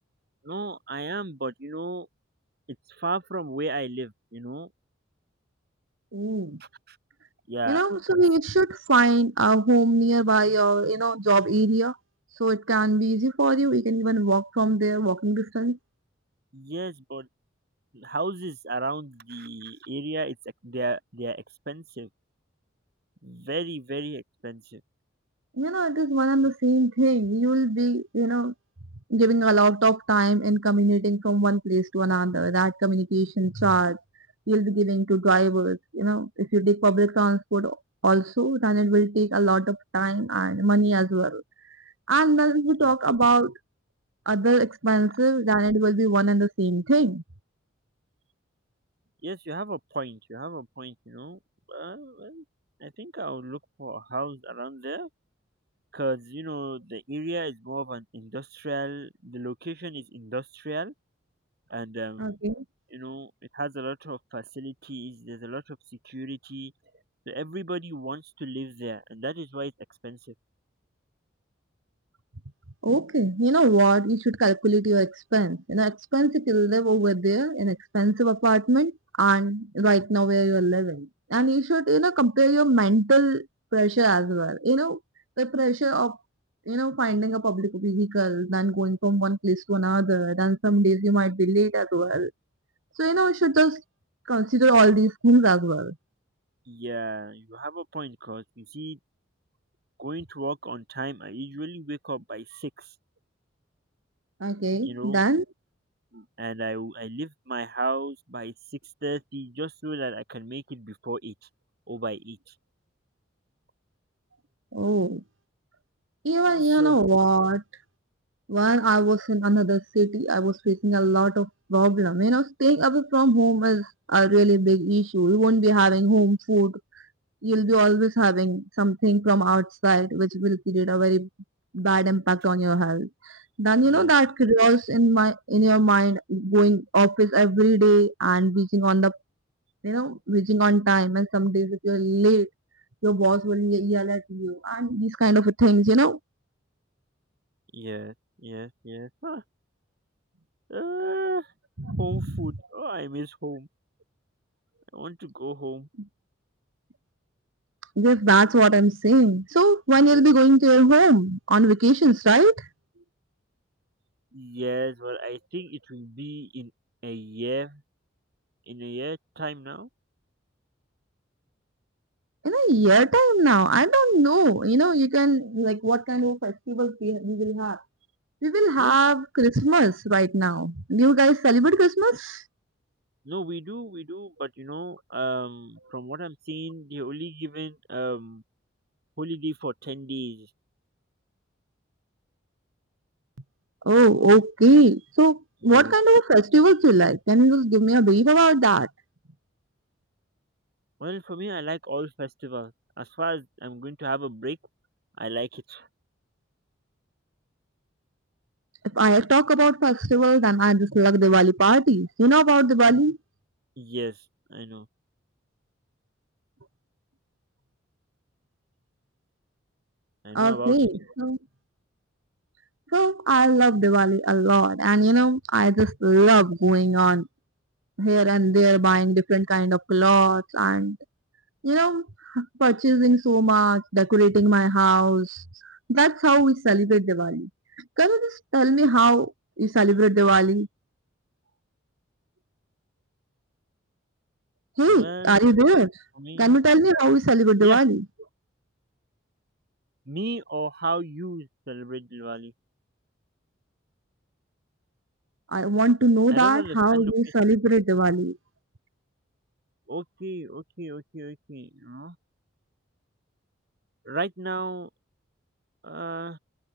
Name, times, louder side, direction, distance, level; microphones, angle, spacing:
voice 1, 0.4-2.1 2.9-4.7 6.6-7.0 7.5-8.1 16.5-17.3 17.9-20.4 20.6-22.1 23.2-24.8 42.8-42.9 49.2-51.4 51.7-52.4 52.8-55.1 55.9-60.9 61.7-62.4 62.9-65.8 66.0-66.7 67.3-69.7 70.0-70.2 96.7-99.0 100.0-102.9 104.8-105.2 106.1-108.5 109.0-111.3 111.9-112.4 116.5-117.0 133.8-134.1 147.7-148.1 148.4-149.4 150.7-151.5 152.0-153.7 154.9-155.9 160.1-160.3 164.3-166.7 167.0-167.8 168.7-169.9 178.8-179.0 182.1-182.2 183.2-188.4 189.2-190.5 195.6-195.9 201.0-202.7 203.0-204.6 205.2-205.9 213.8-214.2 214.5-214.9 220.2-220.9 244.9-245.4 246.2-246.6 247.6-247.8 250.1-252.5 256.3-257.1 257.5-257.6 259.9-262.2 264.0-264.9 265.8-266.4, right 2 dB, 50° right, 2.5 m, -33 dB
voice 2, 6.1-6.6 7.7-12.0 12.4-15.8 25.6-28.5 29.1-34.0 34.5-37.8 38.0-41.4 42.1-43.5 44.3-47.2 62.2-62.6 72.8-78.9 79.2-83.5 83.7-85.0 85.4-86.2 86.7-92.3 93.0-93.8 94.3-95.9 104.4-105.4 114.7-115.2 116.2-117.6 118.5-126.7 127.4-131.3 131.7-133.1 133.6-139.2 139.8-142.5 143.0-146.2 151.9-152.2 158.0-162.6 172.4-177.8 178.4-182.4 193.9-198.9 208.9-213.2 220.3-221.4 222.9-227.3 228.0-231.0 231.6-235.4 235.9-237.5 238.0-239.3 239.6-240.7 244.8-245.9 246.4-248.0 255.5-258.4, right 3 dB, 90° right, 1.8 m, -20 dB
head